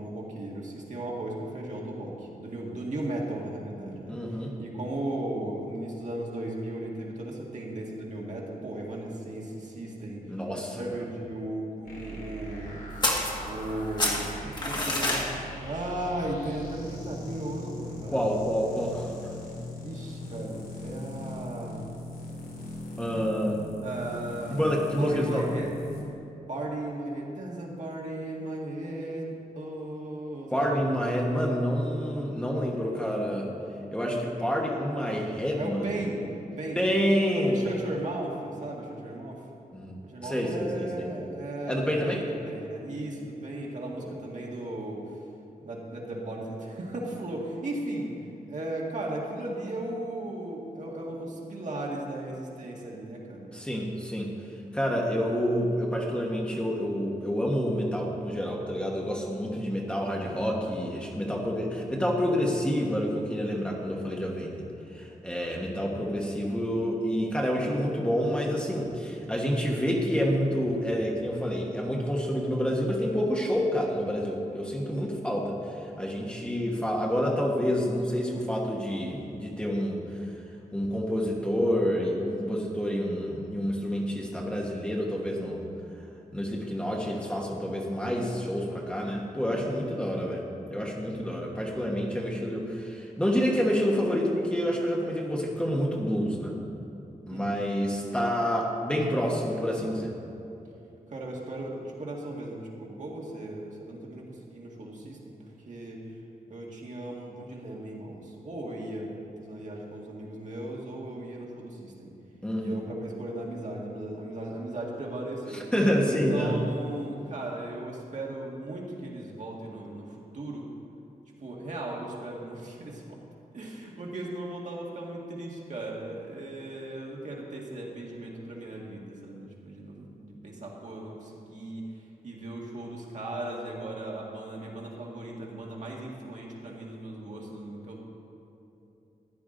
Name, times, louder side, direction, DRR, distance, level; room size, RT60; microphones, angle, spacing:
voice 1, 0.0-13.0 13.4-18.4 19.8-21.8 23.8-24.6 25.0-25.8 26.5-30.9 32.4-33.1 35.6-36.2 36.6-36.8 37.4-39.4 40.0-45.2 45.6-48.2 48.5-53.5 97.3-97.6 101.1-105.3 105.7-106.0 106.5-112.1 112.6-115.7 116.1-120.7 121.4-123.2 123.5-131.8 132.2-138.0, right 1 dB, 55° right, -2 dB, 1.9 m, -36 dB
voice 2, 4.1-4.5 10.3-10.8 18.1-19.1 23.0-23.7 24.5-25.4 30.5-33.5 33.9-35.9 36.7-37.8 39.7-41.1 41.7-42.2 44.0-44.1 53.5-54.3 54.7-64.7 64.9-80.2 80.7-85.7 86.3-90.4 90.7-96.6 97.3-100.1 112.4-112.8 115.5-116.6, equal, 5° left, -2 dB, 1.2 m, -28 dB
sound 1, 11.9-26.0, left 1 dB, 75° left, 2.3 m, -40 dB
sound 2, 13.0-13.7 14.0-15.3, left 2 dB, 30° left, 1.6 m, -27 dB
15.0 x 10.5 x 3.9 m, 2.9 s
wide cardioid pair, 170°, 15 cm